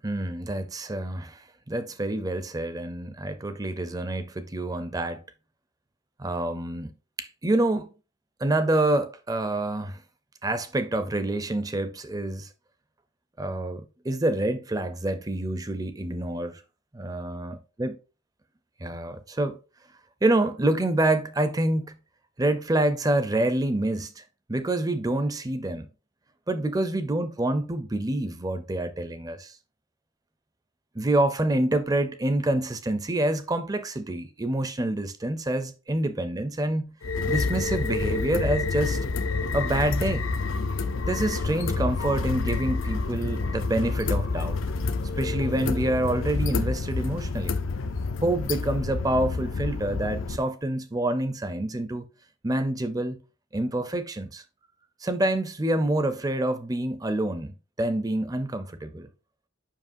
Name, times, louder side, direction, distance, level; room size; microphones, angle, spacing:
voice 1, 0.0-5.2 6.2-6.9 7.2-7.9 8.4-10.0 10.4-12.5 13.4-16.6 16.9-18.0 18.8-19.6 20.2-22.0 22.4-24.2 24.5-25.9 26.5-29.5 30.9-36.9 37.3-39.0 39.5-40.3 41.1-44.6 45.2-47.6 48.2-52.1 52.4-53.2 53.5-54.4 55.0-59.1, right 1 dB, 15° right, 0.5 m, -27 dB
sound 1, 37.0-50.4, left 4 dB, 75° left, 0.5 m, -28 dB
7.4 x 5.6 x 2.6 m
head